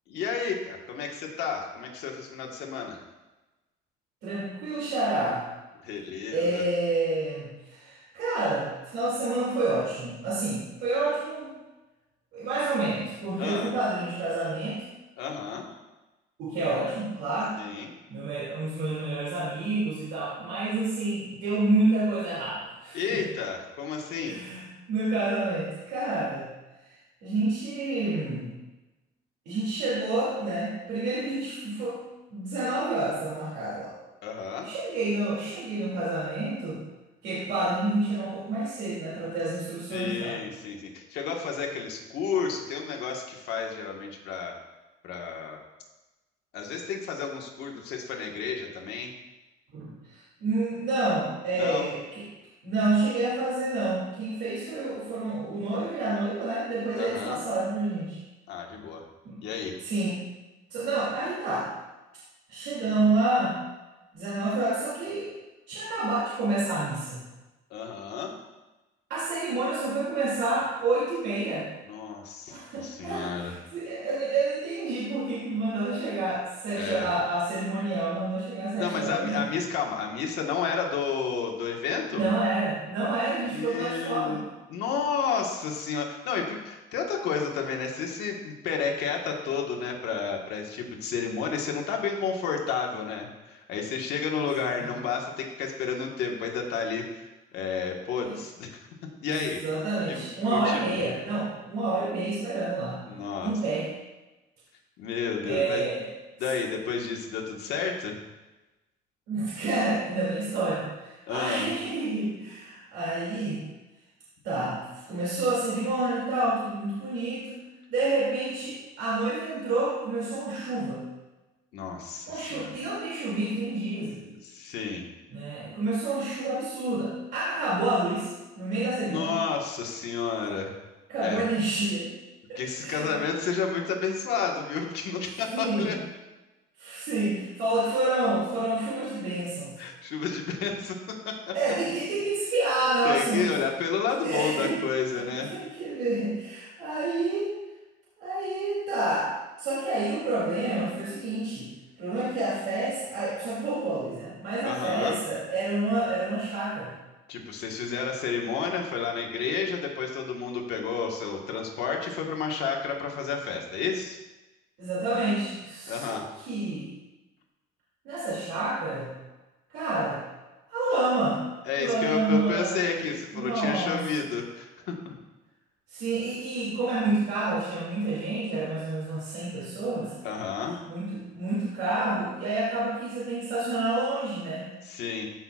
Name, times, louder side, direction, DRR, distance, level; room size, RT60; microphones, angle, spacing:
voice 1, 0.1-3.0 5.8-6.6 13.4-13.7 15.2-15.7 17.6-17.9 22.9-24.4 34.2-34.7 39.9-44.6 45.0-45.6 46.5-49.1 51.5-51.9 56.9-57.4 58.5-59.0 59.4-59.8 67.7-68.4 71.9-73.6 76.8-77.1 78.8-82.3 83.5-84.4 84.7-97.3 97.5-98.8 99.2-99.6 100.1-101.0 103.1-103.5 105.0-105.8 106.4-108.2 111.3-111.7 121.7-122.7 124.4-125.0 129.0-130.7 131.2-131.5 132.5-135.9 139.8-140.9 141.2-141.5 143.0-145.5 154.6-155.2 157.3-164.2 165.9-166.2 171.7-175.1 180.2-180.8 184.8-185.3, left 6 dB, 80° left, 1 dB, 1.5 m, -31 dB
voice 2, 4.2-5.4 6.3-11.5 12.3-14.8 16.4-17.5 18.1-23.2 24.2-26.5 27.2-28.5 29.5-32.0 32.3-33.9 34.6-36.8 37.2-40.4 49.7-52.2 52.6-58.2 59.2-59.4 59.8-60.2 60.7-61.7 62.5-63.6 64.1-65.3 65.7-67.2 69.1-71.7 72.5-79.5 82.2-84.4 94.4-94.9 98.2-98.3 99.3-103.0 103.4-103.9 105.4-106.1 109.3-113.6 114.4-114.8 115.1-117.6 117.9-121.0 122.3-124.3 125.3-129.3 131.1-132.1 132.5-133.2 135.5-135.9 136.8-139.8 141.5-143.5 144.2-144.8 145.2-147.5 148.2-151.7 152.0-156.9 164.8-166.9 168.0-169.1 169.7-170.2 170.7-171.4 171.8-173.0 173.3-174.0 175.9-180.1 180.9-184.7, right 2 dB, 90° right, -8 dB, 2.6 m, -29 dB
14.5 x 5.9 x 2.4 m, 1.1 s
cardioid pair, 110°, 17 cm